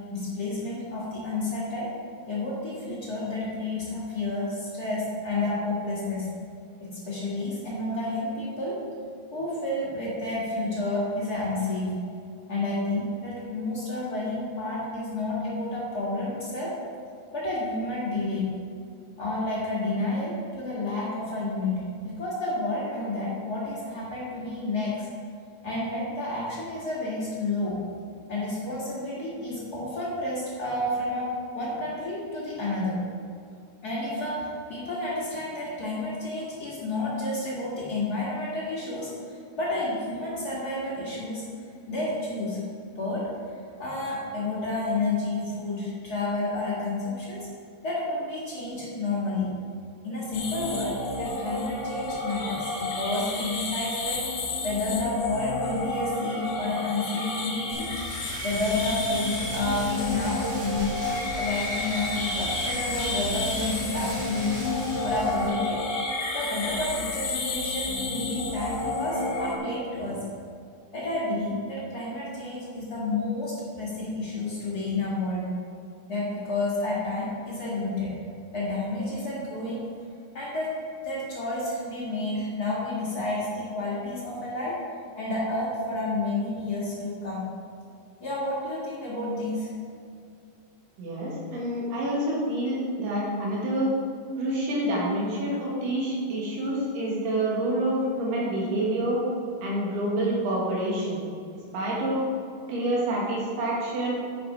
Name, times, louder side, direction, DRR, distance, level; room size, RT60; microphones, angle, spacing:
voice 1, 0.1-1.9 2.3-6.3 6.8-8.8 9.3-12.0 12.5-16.8 17.3-18.5 19.2-25.1 25.6-27.8 28.3-33.0 33.8-41.4 41.9-42.6 42.9-43.3 43.8-47.5 47.8-49.5 50.0-54.2 54.6-57.9 58.4-61.0 61.4-64.7 65.0-65.9 66.3-70.3 70.9-75.5 76.1-78.2 78.5-79.9 80.3-84.8 85.2-87.5 88.2-89.7, left 2 dB, 55° left, -7 dB, 1.0 m, -30 dB
sound 1, 50.3-69.6, left 2 dB, 90° left, 3.5 m, -31 dB
Rain, 57.7-65.5, right 2 dB, 50° right, 2.2 m, -38 dB
voice 2, 91.0-93.9 94.4-99.2 99.6-101.2 101.7-102.2 102.7-104.1, right 1 dB, 75° right, -5 dB, 3.9 m, -27 dB
10.5 x 5.5 x 4.9 m, 2.4 s
omnidirectional pair, 4.6 m